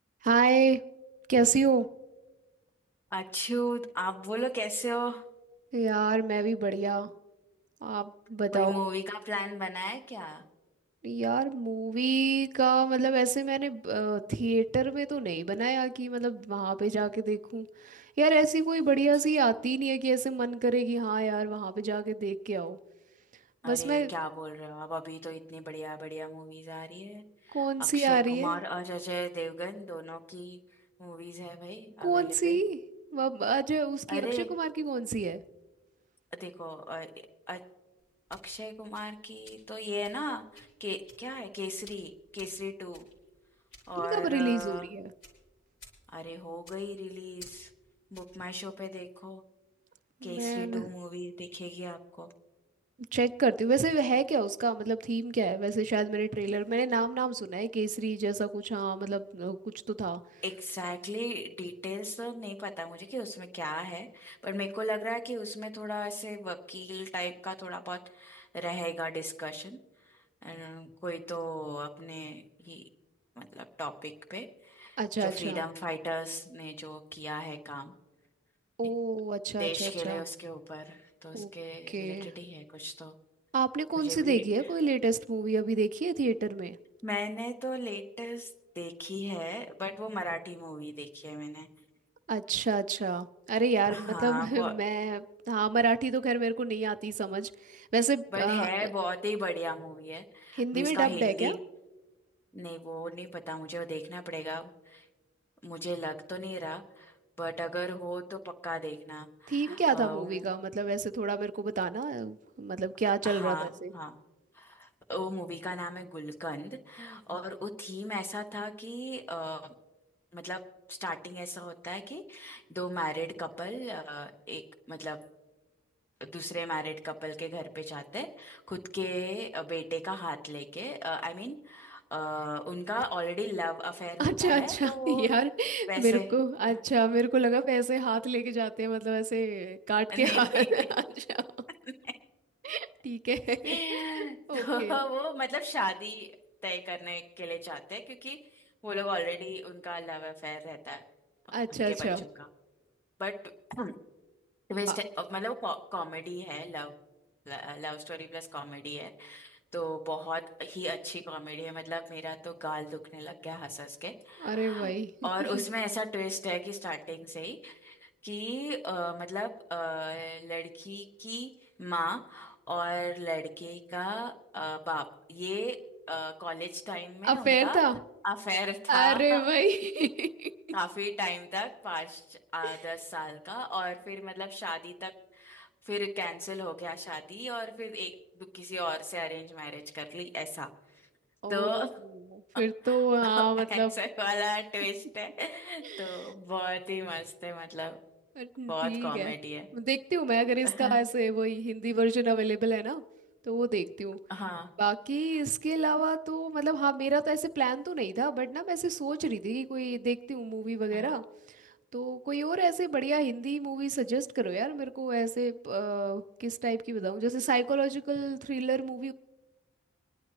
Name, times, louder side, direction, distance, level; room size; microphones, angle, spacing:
voice 1, 0.2-0.8 1.3-1.9 5.7-7.1 7.8-8.8 11.0-22.8 23.6-24.1 27.5-28.6 32.0-32.8 33.1-35.4 44.0-45.1 50.2-50.9 53.1-60.2 75.0-75.6 78.8-80.2 81.3-81.5 81.9-82.3 83.5-86.8 92.3-98.9 100.6-101.6 109.5-113.9 134.2-140.8 141.2-141.4 142.6-145.0 151.5-152.2 154.7-155.0 164.4-165.1 165.5-165.6 177.2-178.0 178.9-180.5 191.4-191.8 192.3-193.9 195.8-196.2 198.4-199.3 199.7-203.0 203.4-204.2 204.8-211.2 211.9-219.1, right 4 dB, 40° right, 0.4 m, -28 dB
voice 2, 3.1-5.2 8.5-10.4 23.6-27.7 27.9-30.6 31.0-32.6 34.1-34.5 36.3-37.1 37.5-37.6 38.4-43.1 43.9-44.9 46.1-47.7 48.1-49.4 50.2-52.3 60.4-69.8 70.1-72.8 73.4-77.9 79.6-83.2 84.0-84.7 87.0-91.7 93.9-94.7 98.3-101.5 102.5-105.1 105.6-110.5 113.2-114.2 114.5-119.7 120.3-120.6 120.9-124.6 124.9-125.2 126.2-135.3 135.9-136.3 136.7-136.8 140.1-140.9 142.0-142.2 143.6-146.3 146.6-151.0 151.5-152.1 152.4-152.5 153.2-153.4 153.8-153.9 154.7-156.9 157.5-164.9 165.2-171.5 171.8-175.8 176.1-177.8 178.2-179.5 180.7-190.7 191.5-191.9 192.8-193.4 193.7-198.0 198.7-199.7 200.6-201.0 204.3-204.7 210.9-211.1, equal, 10° left, 0.9 m, -36 dB
sound 1, 38.0-48.4, left 2 dB, 70° left, 4.7 m, -56 dB
25.0 x 11.5 x 3.1 m
head